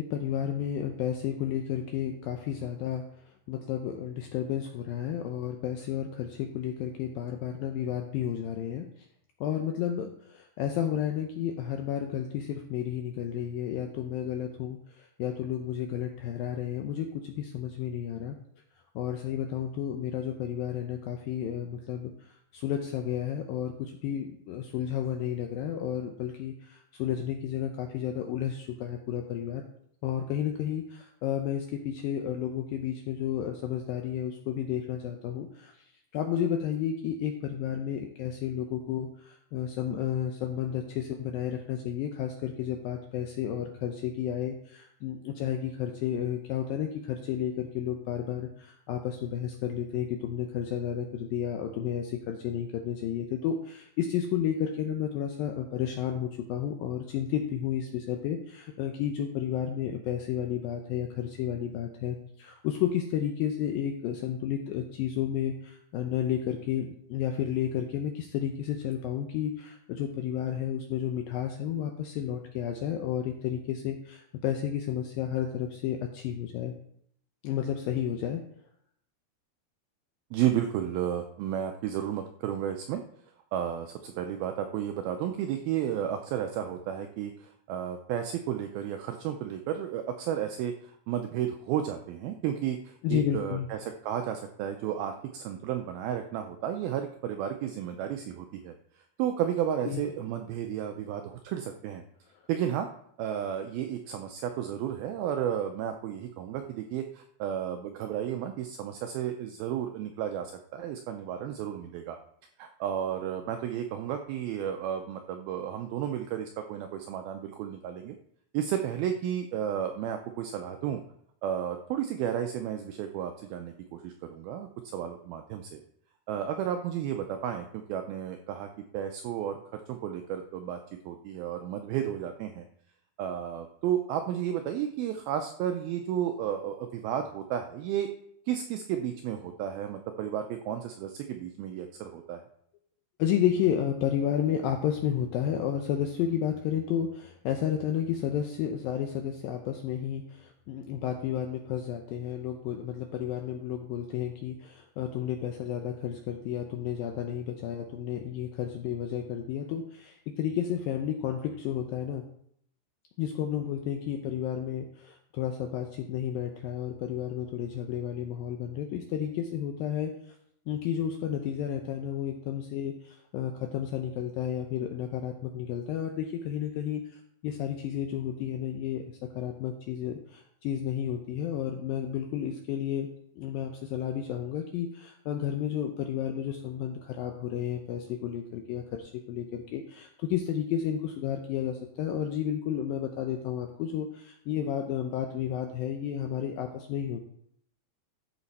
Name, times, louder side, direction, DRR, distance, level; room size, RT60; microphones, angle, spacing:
voice 1, 0.0-3.0 3.5-8.9 9.4-18.4 19.0-22.1 22.5-29.6 30.0-35.7 36.1-76.7 77.4-78.4 93.0-93.7 99.8-100.0 143.2-162.2 163.2-170.2 170.7-177.1 177.4-179.0 179.4-183.1 183.4-197.2, left 9 dB, 80° left, 4 dB, 2.1 m, -32 dB
voice 2, 80.3-83.0 83.5-98.7 99.2-102.0 102.5-102.9 103.2-112.2 112.6-118.2 118.5-121.0 121.4-125.8 126.3-128.7 128.9-130.8 131.0-132.6 133.2-138.1 138.5-142.4, right 10 dB, 85° right, 6 dB, 2.1 m, -32 dB
14.0 x 5.9 x 4.2 m, 0.68 s
omnidirectional pair, 5.0 m